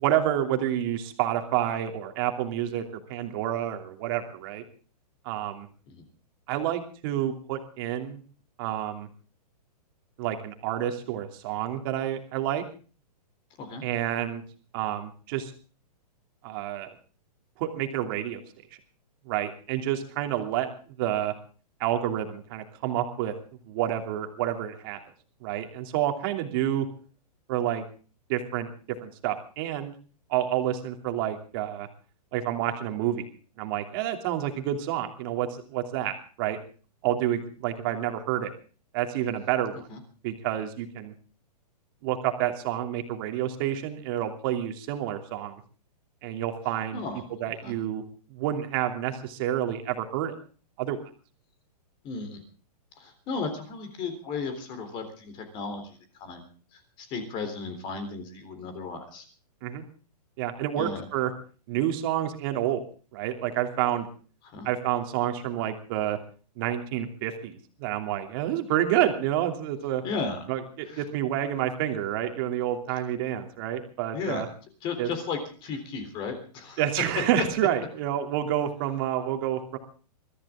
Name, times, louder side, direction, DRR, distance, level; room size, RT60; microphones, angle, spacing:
voice 1, 0.0-4.6 5.2-5.7 6.5-8.2 8.6-9.1 10.2-12.6 13.8-14.4 14.7-15.5 16.4-16.9 17.6-18.4 19.3-20.7 21.0-21.3 21.8-23.3 23.7-25.0 25.4-26.9 27.5-27.8 28.3-29.9 30.3-31.9 32.3-33.2 33.6-36.6 37.0-38.5 38.9-39.9 40.2-41.1 42.0-45.6 46.2-47.0 47.4-48.0 48.3-50.3 50.8-51.0 59.6-59.8 60.4-61.3 61.7-62.8 63.1-64.1 64.6-66.2 66.6-70.0 70.5-74.5 75.0-75.1 76.8-79.8, right 11 dB, 35° right, 6 dB, 2.9 m, -29 dB
voice 2, 46.9-47.2 47.6-47.7 52.0-52.4 53.0-56.4 56.7-59.3 60.8-61.0 64.4-64.7 70.0-70.4 70.9-71.0 74.1-74.4 74.8-76.8 77.4-77.5, left 4 dB, 25° left, 8 dB, 3.6 m, -35 dB
23.5 x 14.5 x 3.7 m, 0.39 s
hypercardioid pair, 165°, 21 cm